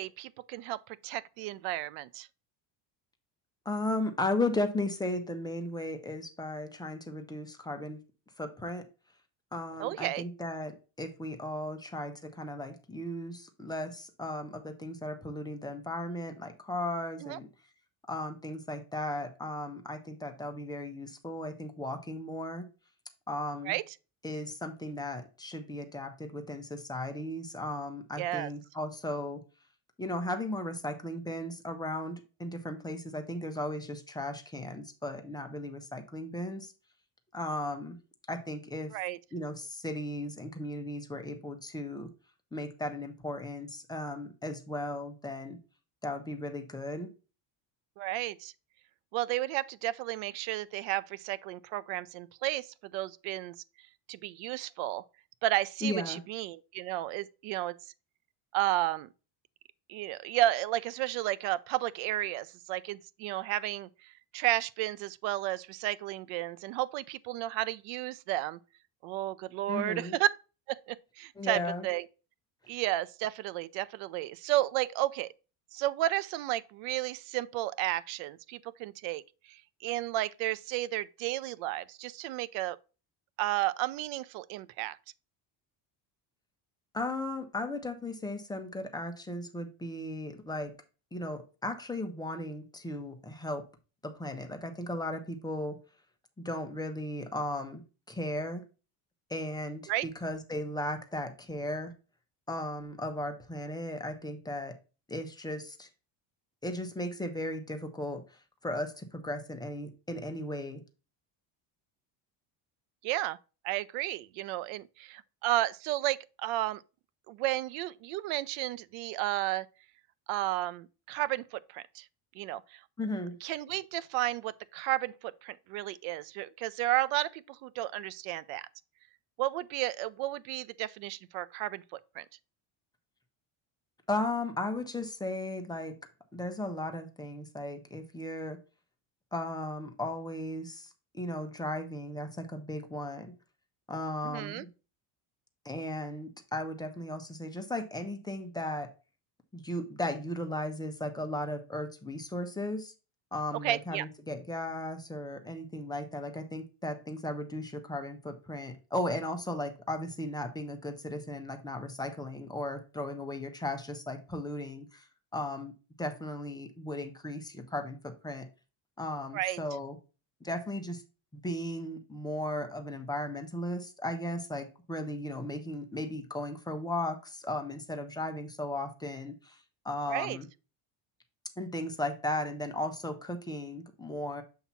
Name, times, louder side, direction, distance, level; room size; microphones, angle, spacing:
voice 1, 0.0-2.3 9.8-10.3 17.2-17.4 23.7-23.8 28.2-28.5 38.9-39.2 48.0-48.5 49.1-53.6 54.1-55.0 55.4-57.8 58.5-59.1 59.9-68.6 69.0-70.3 70.7-72.1 72.7-75.3 75.7-79.2 79.5-82.8 83.4-85.0 99.9-100.1 113.0-113.4 113.6-116.8 117.3-119.7 120.3-122.1 122.4-122.8 123.4-128.6 129.4-132.2 144.2-144.7 153.6-154.1 169.3-169.6 180.1-180.4, right 15 dB, 85° right, 0.5 m, -32 dB
voice 2, 3.6-8.0 8.4-8.8 9.5-17.5 18.1-22.7 23.3-23.8 24.2-29.4 30.0-36.7 37.3-38.0 38.3-38.9 39.3-42.1 42.5-45.6 46.0-47.1 55.8-56.2 69.7-70.2 71.4-71.9 86.9-90.7 91.1-93.6 94.0-95.8 96.4-97.8 98.1-98.6 99.3-101.9 102.5-104.7 105.1-105.9 106.6-108.2 108.6-110.8 123.0-123.4 134.1-136.0 136.3-138.6 139.3-140.9 141.1-143.3 143.9-144.7 145.6-148.9 149.5-152.9 153.3-165.0 165.3-165.7 166.0-168.5 169.0-170.0 170.4-171.0 171.3-180.5 181.6-184.4, left 1 dB, 10° left, 0.7 m, -36 dB
7.2 x 2.8 x 5.5 m
cardioid pair, 140°, 46 cm